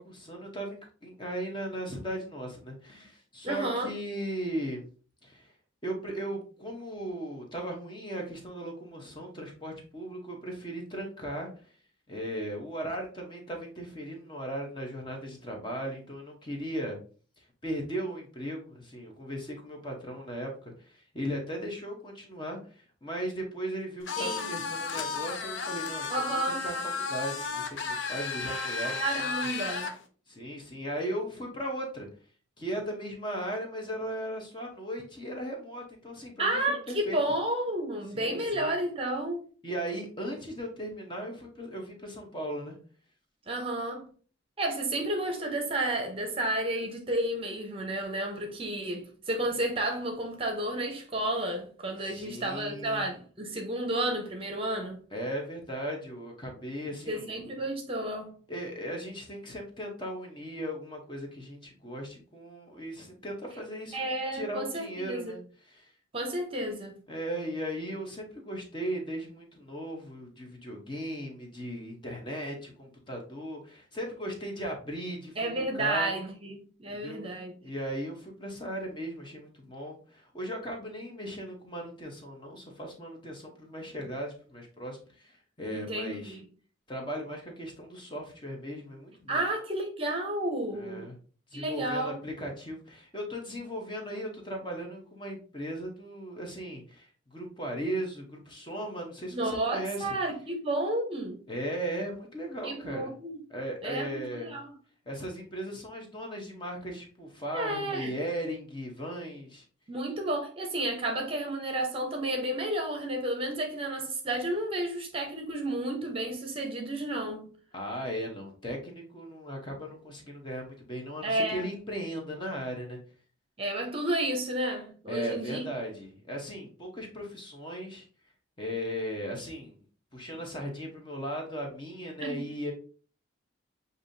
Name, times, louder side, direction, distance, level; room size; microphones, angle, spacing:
voice 1, 0.0-4.9 5.2-5.5 5.8-11.5 12.1-17.0 17.4-29.3 30.3-32.1 32.6-37.2 38.1-38.7 39.6-42.8 52.0-53.1 55.1-57.4 58.5-65.4 65.7-65.9 67.1-75.4 75.7-76.1 76.9-77.3 77.6-86.4 86.9-89.4 90.7-91.1 91.5-100.1 101.5-103.1 103.5-104.6 105.1-109.6 117.7-123.0 125.1-128.0 128.6-129.8 130.1-132.7, right 1 dB, 25° left, 0.9 m, -37 dB
voice 2, 3.4-3.9 24.2-24.6 26.1-26.6 29.0-29.9 36.4-39.4 43.5-44.1 44.6-55.0 57.1-58.4 63.9-65.3 66.1-66.9 75.4-77.5 85.7-86.4 89.3-91.1 91.5-92.2 99.2-101.4 102.6-103.4 103.8-104.7 107.5-108.2 109.9-117.5 121.2-121.7 123.6-125.6 132.2-132.4, right 1 dB, 30° right, 0.7 m, -31 dB
sound 1, 24.1-30.0, left 4 dB, 70° left, 0.6 m, -33 dB
6.9 x 2.7 x 2.6 m
head